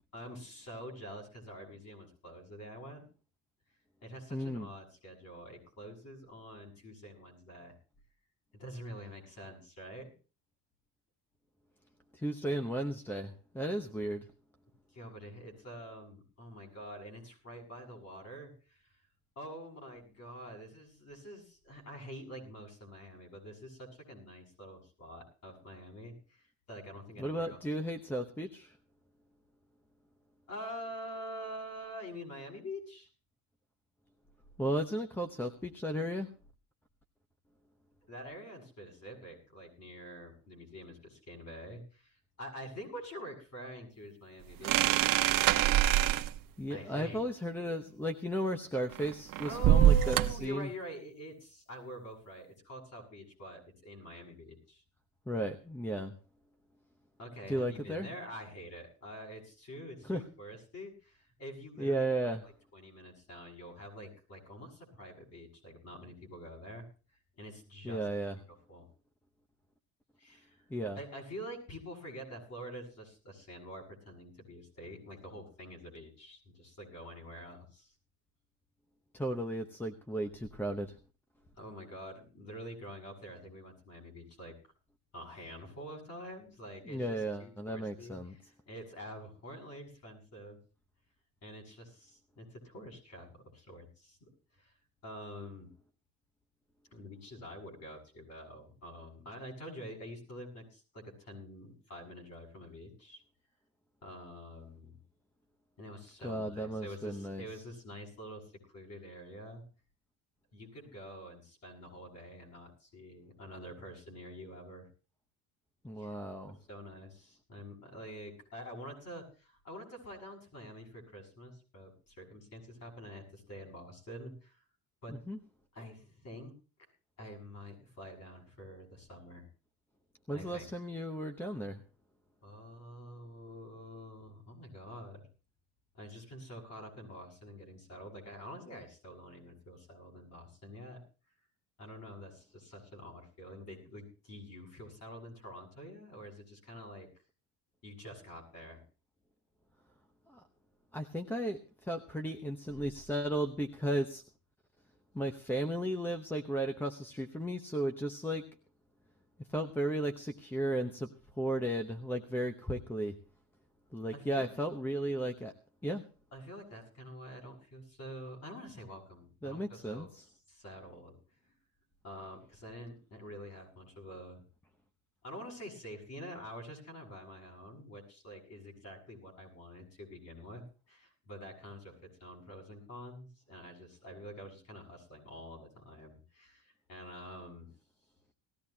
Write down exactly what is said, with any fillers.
I'm so jealous because the art museum was closed the day I went. It has such an Mm. odd schedule. It closes on Tuesday and Wednesday. It doesn't really make sense, right? Tuesday and Wednesday. That is weird. Yeah, but it, it's um oh my God, and it's right by the water. Oh my God, this is this is I hate like most of Miami, but this is such like a nice little spot of Miami that like I don't think What anybody about, do else. you hate South Beach? Uh, you mean Miami Beach? Well, isn't it called South Beach, that area? That area in specific, like near the museum is Biscayne Bay. I, I think what you're referring to is Miami Beach. Yeah, I I've always think. heard it as, like, you know where Scarface was filmed, like that Oh, you're right, scene? you're right. It- It's I we're both right. It's called South Beach, but it's in Miami Beach. Right, yeah. Okay, Do you have like you it been there? there? I hate it. Uh, it's too it's too touristy. If you Yeah, literally yeah, drive yeah. like twenty minutes down, you'll have like like almost a private beach. Like not many people go there, and it's Yeah, just as yeah. beautiful. Yeah. I, I feel like people forget that Florida is just a sandbar pretending to be a state. Like the whole thing is a beach. Just like go anywhere else. Totally, it's like way too crowded. Oh my God. Literally growing up there, I think we went to Miami Beach like a handful of times. Like it's Yeah, just too yeah, that makes touristy. sense. It's abhorrently expensive. And it's just it's a tourist trap of sorts. Um the beaches I would go to though. Um I, I told you I, I used to live next like a ten five minute drive from a beach. Um and it was so God, that nice. It must was have been this it was nice. this nice little secluded area. You could go and spend the whole day and not see another person near you ever. It was Wow. so nice. I'm like I, I wanted to I wanted to fly down to Miami for Christmas, but circumstances happened and I had to stay in Boston. But Mm-hmm. I think I might fly down for the summer. When's I the last think. time you were down there? Oh, oh my God. I've just been so caught up in Boston and getting settled. Like I honestly I still don't even feel settled in Boston yet. I don't know. That's just such an odd feeling. They, like, do you feel settled in Toronto yet, or is it just kind of like you just got there? I think I felt pretty instantly settled because my family lives like right across the street from me, so it just like it felt very like secure and supported like very quickly. I Like yeah, I feel felt really like uh, yeah, I feel like that's kind of why I don't feel so. I don't want to say welcome. I that don't feel makes so sense. settled. Um, because I didn't really have much of a. I don't want to say safety net. I was just kind of by my own, which like is exactly what I wanted to begin with. But that comes with its own pros and cons. And I just I feel like I was just kind of hustling all the time. And um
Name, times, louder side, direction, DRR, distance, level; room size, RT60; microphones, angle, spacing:
voice 1, 0.1-3.1 4.0-7.7 8.5-10.1 14.9-18.8 19.4-27.6 30.5-33.1 38.1-45.1 46.7-47.2 49.4-54.8 57.2-62.0 62.2-66.8 67.4-68.1 68.4-68.9 70.2-70.6 70.9-77.9 81.6-84.5 85.1-90.6 91.4-94.3 94.6-94.7 95.0-95.7 96.9-103.2 104.0-104.9 105.8-108.5 108.7-109.6 110.5-114.9 116.0-124.6 125.0-125.2 125.7-126.5 127.2-129.5 130.3-130.7 132.4-135.3 135.9-141.0 141.8-147.1 147.8-148.8 164.1-164.6 166.3-171.2 172.0-174.4 175.2-187.7, equal, 35° left, 2 dB, 7.2 m, -47 dB
voice 2, 4.3-4.7 12.1-14.2 27.2-28.7 34.6-36.3 46.6-50.7 55.3-56.1 57.5-58.1 60.1-60.2 61.8-62.4 67.8-68.3 70.7-71.0 79.1-80.9 86.9-88.4 106.2-107.4 115.8-116.6 125.1-125.4 130.3-131.8 150.3-150.4 150.9-151.6 151.9-154.2 155.1-158.4 159.5-161.1 161.4-163.1 163.9-165.5 165.8-166.0 169.4-170.2, right 1 dB, 5° left, 7 dB, 0.8 m, -35 dB
sound 1, 44.6-46.4 48.9-50.5, right 12 dB, 55° right, 1.1 m, -25 dB
19.0 x 16.0 x 2.8 m, 0.35 s
cardioid pair, 165°, 42 cm